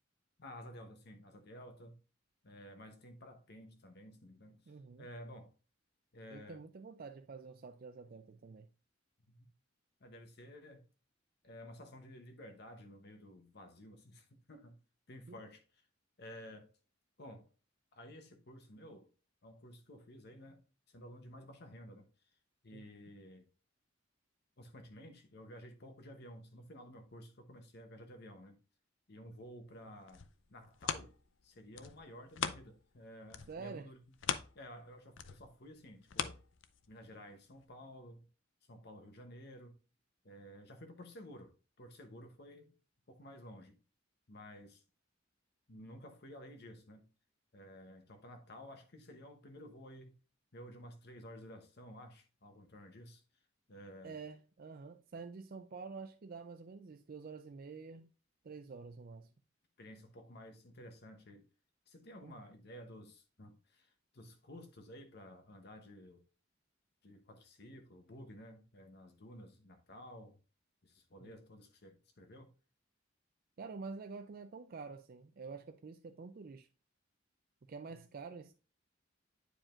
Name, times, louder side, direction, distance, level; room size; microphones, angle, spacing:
voice 1, 0.4-2.0 2.4-5.5 6.1-6.6 9.3-9.5 10.0-10.8 11.4-14.8 15.1-15.6 16.2-16.7 17.2-17.5 17.9-19.1 19.4-20.6 20.9-22.1 22.6-23.5 24.6-28.6 29.1-30.2 30.5-31.1 31.4-34.1 34.5-36.4 36.9-38.3 38.7-39.8 40.2-42.7 43.1-43.8 44.3-44.8 45.7-47.0 47.5-50.1 50.5-53.2 53.7-54.2 59.8-61.5 61.9-66.2 67.0-70.4 70.8-72.5, equal, 55° left, 1.0 m, -53 dB
voice 2, 4.7-5.1 6.3-8.7 15.3-15.4 22.7-22.8 33.5-33.9 54.0-58.1 58.4-59.3 62.2-62.4 71.2-71.4 73.6-76.7 77.7-78.5, right 4 dB, 50° right, 0.4 m, -48 dB
sound 1, 29.8-33.0 33.3-37.1 37.6-37.7, left 7 dB, 70° left, 0.5 m, -41 dB
9.0 x 4.9 x 2.5 m
head